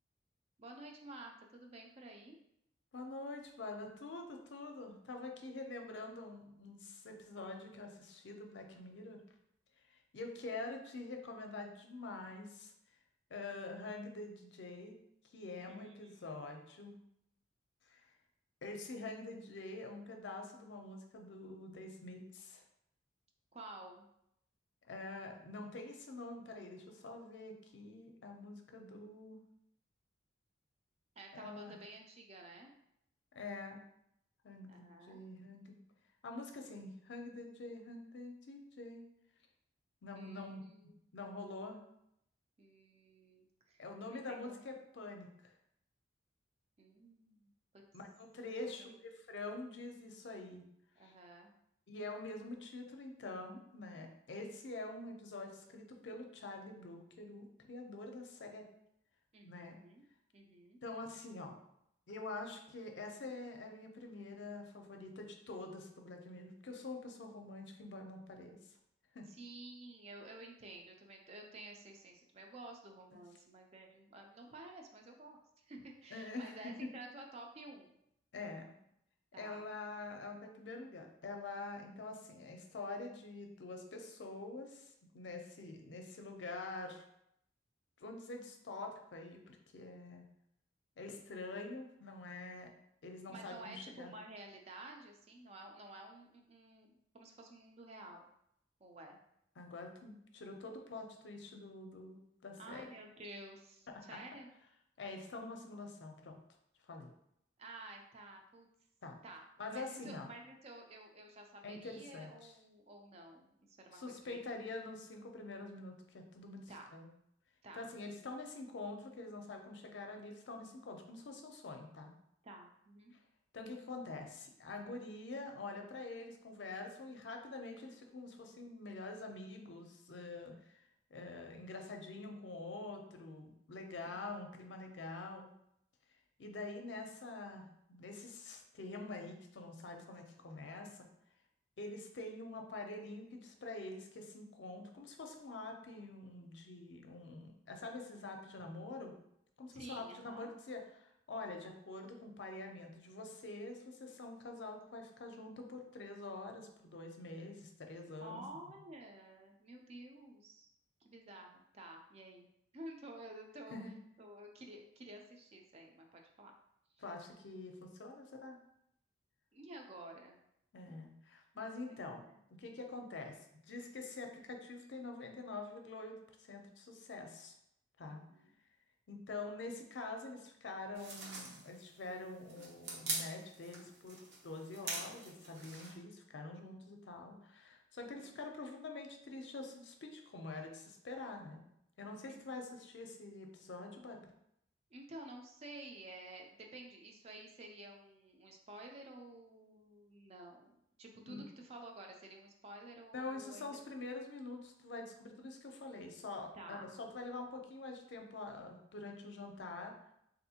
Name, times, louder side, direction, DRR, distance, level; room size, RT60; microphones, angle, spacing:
voice 1, 0.6-2.4 15.7-16.5 23.5-24.1 31.2-32.7 34.7-35.2 40.1-41.0 42.6-44.6 46.8-47.8 48.6-48.9 51.0-51.5 59.3-60.0 60.3-60.8 69.3-78.0 79.3-79.7 93.3-98.3 98.8-99.2 102.6-104.5 107.6-108.7 109.2-109.4 109.7-114.4 116.7-116.9 117.6-117.8 118.2-118.3 122.4-123.1 134.1-134.5 149.7-150.5 158.2-160.7 161.0-162.5 162.7-163.8 164.2-166.5 166.9-167.0 169.5-170.4 171.5-172.0 172.3-172.4 178.1-178.5 188.0-188.4 192.3-192.7 194.9-203.8 206.5-206.9, right 1 dB, 35° right, 2 dB, 0.4 m, -52 dB
voice 2, 2.9-9.2 9.9-12.7 13.3-15.0 15.3-16.9 17.9-18.1 18.6-22.6 24.9-29.4 31.3-31.7 33.3-33.8 34.4-35.8 36.2-39.0 40.0-40.6 41.1-41.8 43.8-45.5 47.9-50.6 51.0-51.1 51.9-58.7 59.4-59.8 60.8-61.5 62.1-68.6 69.1-69.3 76.1-76.9 78.3-78.8 79.4-87.0 88.0-90.3 91.0-92.7 93.0-94.1 99.6-102.9 104.1-104.2 105.0-106.4 106.9-107.1 109.0-109.2 109.6-110.3 111.6-112.5 113.9-117.1 117.7-122.1 123.5-130.8 131.1-135.5 136.4-141.0 141.8-149.1 149.6-158.4 163.7-163.9 167.0-168.6 170.7-172.2 172.5-176.2 176.5-177.5 178.0-178.2 179.1-191.6 192.0-194.3 201.3-201.4 203.1-209.9, left 3 dB, 70° left, 4 dB, 0.5 m, -46 dB
sound 1, 181.0-185.9, right 2 dB, 60° right, 0.8 m, -44 dB
3.4 x 2.6 x 2.8 m, 0.74 s
head